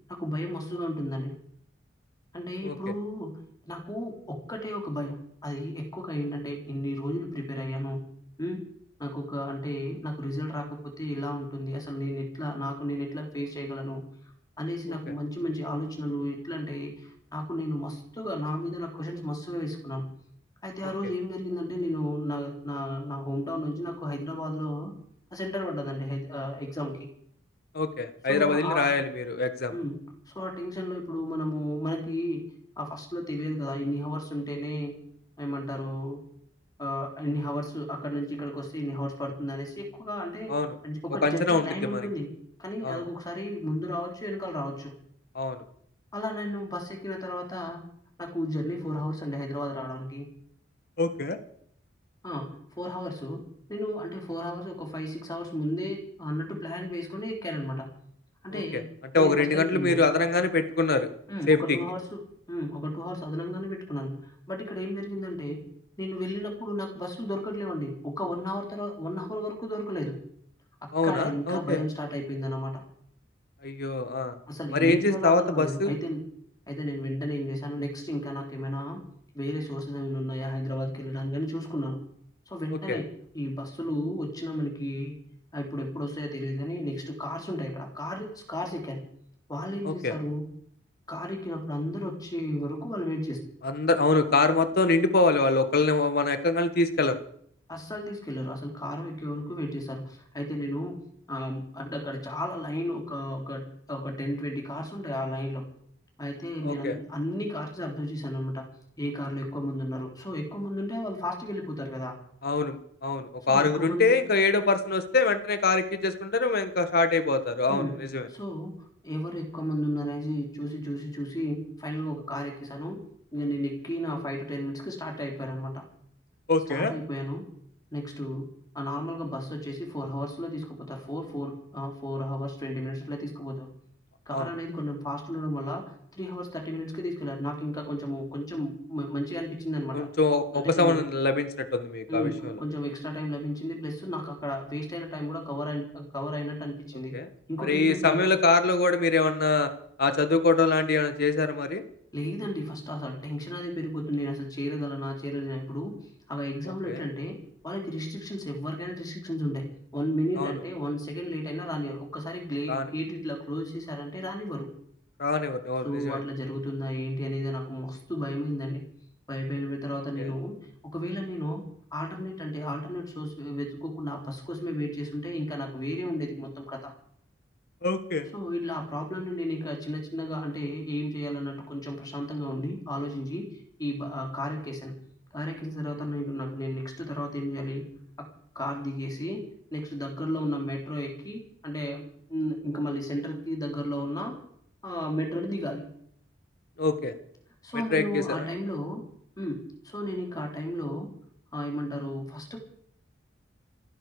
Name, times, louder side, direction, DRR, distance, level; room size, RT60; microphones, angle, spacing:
voice 1, 0.1-1.4 2.3-3.4 3.7-8.1 8.4-8.6 9.0-14.0 14.6-20.1 20.6-24.9 25.3-27.1 28.3-28.9 29.7-30.0 30.3-32.4 32.8-35.0 35.4-36.2 36.8-40.6 40.8-42.3 42.6-44.9 46.1-47.9 48.2-50.3 52.2-53.4 53.7-57.9 58.4-58.9 59.2-60.0 61.3-62.2 62.5-65.6 66.0-70.2 70.8-72.8 74.5-76.2 76.7-79.0 79.3-82.0 82.5-83.0 83.3-85.2 85.5-89.0 89.5-90.5 91.1-93.4 97.7-101.0 101.3-105.6 106.2-108.7 109.0-112.2 113.5-114.1 117.7-117.9 118.3-118.7 119.0-123.0 123.3-125.8 126.7-127.5 127.9-128.5 128.7-133.7 134.3-140.1 140.5-141.0 142.1-147.1 147.5-148.2 152.1-156.0 156.3-157.4 157.6-164.7 165.8-168.8 169.3-170.6 170.9-171.6 171.9-176.9 178.3-183.5 183.8-184.9 185.3-187.9 188.6-189.4 189.7-192.0 192.3-194.4 194.8-195.9 197.6-199.0 199.4-201.1 201.5-202.6, equal, 20° left, 2 dB, 3.5 m, -33 dB
voice 2, 27.7-29.7 40.5-40.7 41.2-42.1 42.8-43.0 45.3-45.6 51.0-51.4 58.5-58.8 59.1-61.1 61.5-61.8 70.9-71.8 73.6-74.4 74.7-75.9 82.9-83.0 89.8-90.2 93.6-97.2 106.6-106.9 112.4-118.3 126.5-126.9 134.3-134.5 139.9-142.6 147.1-147.3 147.6-149.7 150.0-151.8 156.9-157.1 160.4-160.5 162.7-162.9 165.2-166.2 170.2-170.3 177.8-178.3 196.8-197.1 197.9-198.4, left 3 dB, 55° left, 10 dB, 1.5 m, -24 dB
28.0 x 10.0 x 4.9 m, 0.65 s
head